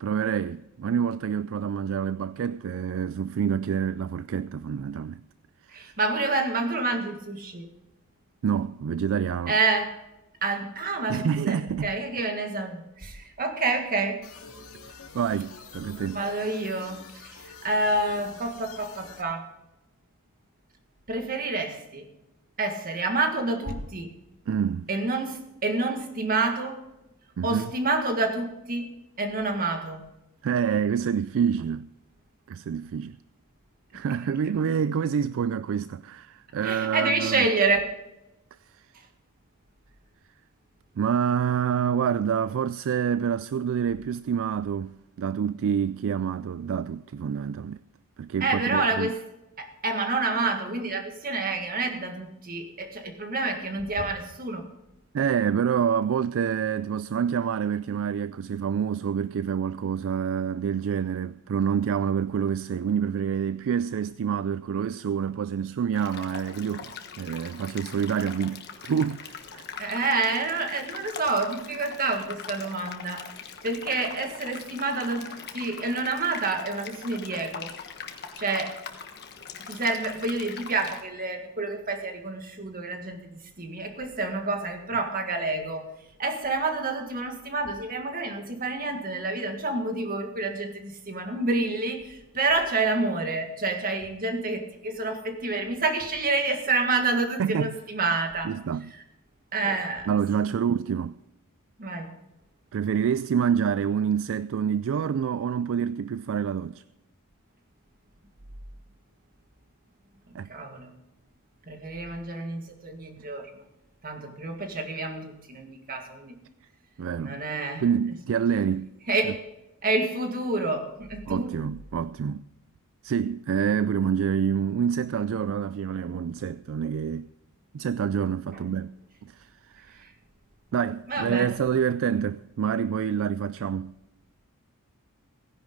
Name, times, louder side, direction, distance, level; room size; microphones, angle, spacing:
voice 1, 0.0-5.2 5.7-5.9 8.4-9.5 11.1-12.0 14.9-16.2 24.5-24.9 27.4-27.7 30.4-31.9 32.5-33.2 33.9-37.5 41.0-47.8 48.2-49.1 55.1-69.8 97.4-97.8 98.4-98.9 100.1-101.2 102.7-106.8 110.3-110.5 117.0-117.4 117.8-118.9 121.3-122.4 123.0-127.3 127.7-128.9 129.2-130.0 130.7-134.0, right 7 dB, 60° right, 0.3 m, -27 dB
voice 2, 5.7-7.7 9.5-10.0 10.4-11.6 11.8-14.2 16.1-19.5 21.1-22.1 22.6-24.1 24.9-26.8 27.4-28.9 29.2-30.1 36.6-37.9 48.4-49.2 49.6-54.7 69.8-73.3 73.6-77.7 78.4-78.8 79.7-85.9 86.2-98.6 99.5-100.1 101.8-102.1 110.5-110.9 111.7-113.5 114.0-116.3 117.2-117.9 119.1-119.4 119.8-121.5 128.5-128.6 131.1-131.5, right 3 dB, 40° right, 1.9 m, -28 dB
sound 1, 14.2-19.2, left 4 dB, 65° left, 2.1 m, -46 dB
sound 2, 65.9-81.0, left 6 dB, 50° left, 1.3 m, -42 dB
17.0 x 10.5 x 3.8 m
head